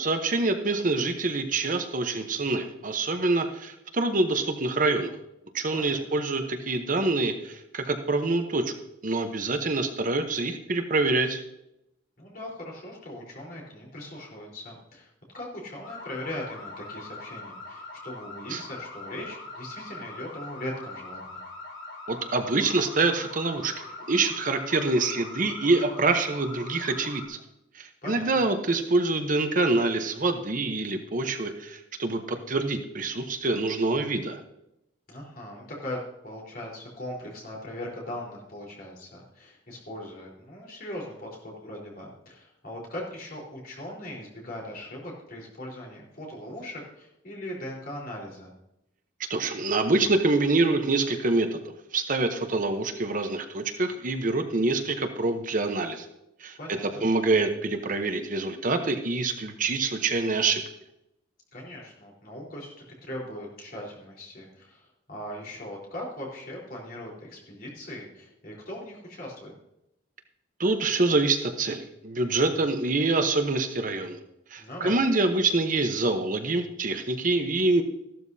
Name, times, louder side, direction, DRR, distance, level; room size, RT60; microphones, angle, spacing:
voice 1, 0.0-5.1 5.5-8.6 9.0-11.4 18.5-18.6 22.1-27.4 27.7-34.4 49.3-51.6 51.9-56.1 56.4-56.6 57.0-60.6 70.6-74.2 74.5-77.8, right 3 dB, 45° right, 6 dB, 0.9 m, -26 dB
voice 2, 12.2-21.4 28.0-28.4 35.1-36.0 36.2-48.5 56.6-57.1 61.5-62.7 63.0-69.5 74.6-75.0, left 1 dB, 50° left, -3 dB, 4.1 m, -39 dB
Alarm Car or Home, 15.8-27.3, left 2 dB, 85° left, 2.9 m, -42 dB
14.5 x 12.5 x 2.8 m, 0.84 s
head